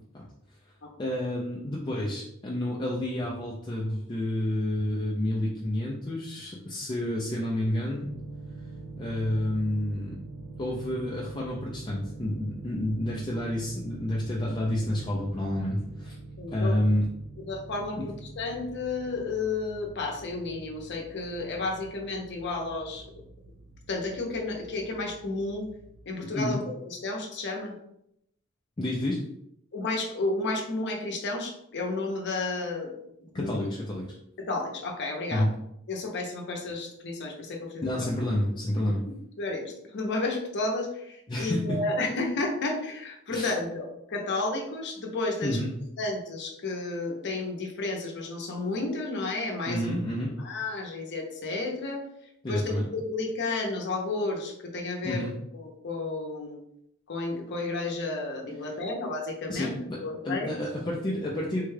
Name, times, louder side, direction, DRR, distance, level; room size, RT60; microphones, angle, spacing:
voice 1, 1.0-8.1 9.0-10.2 10.6-16.2 16.5-17.1 18.0-18.1 26.3-26.6 28.8-29.2 33.3-34.1 35.3-35.5 37.8-39.0 41.3-41.8 43.3-43.5 45.4-45.7 49.7-50.3 52.4-52.9 55.0-55.3 59.5-61.6, left 1 dB, 20° left, -4 dB, 0.4 m, -29 dB
sound 1, 8.0-26.1, right 2 dB, 55° right, 0.4 m, -45 dB
voice 2, 16.4-16.9 17.4-23.1 23.9-25.7 26.1-26.6 26.8-27.8 29.7-32.9 33.4-33.6 34.4-35.5 35.9-37.9 39.1-45.6 46.0-50.0 50.4-52.0 52.5-55.2 55.5-56.6 57.1-60.5, left 2 dB, 55° left, 1 dB, 0.7 m, -32 dB
3.5 x 2.2 x 3.2 m, 0.77 s
head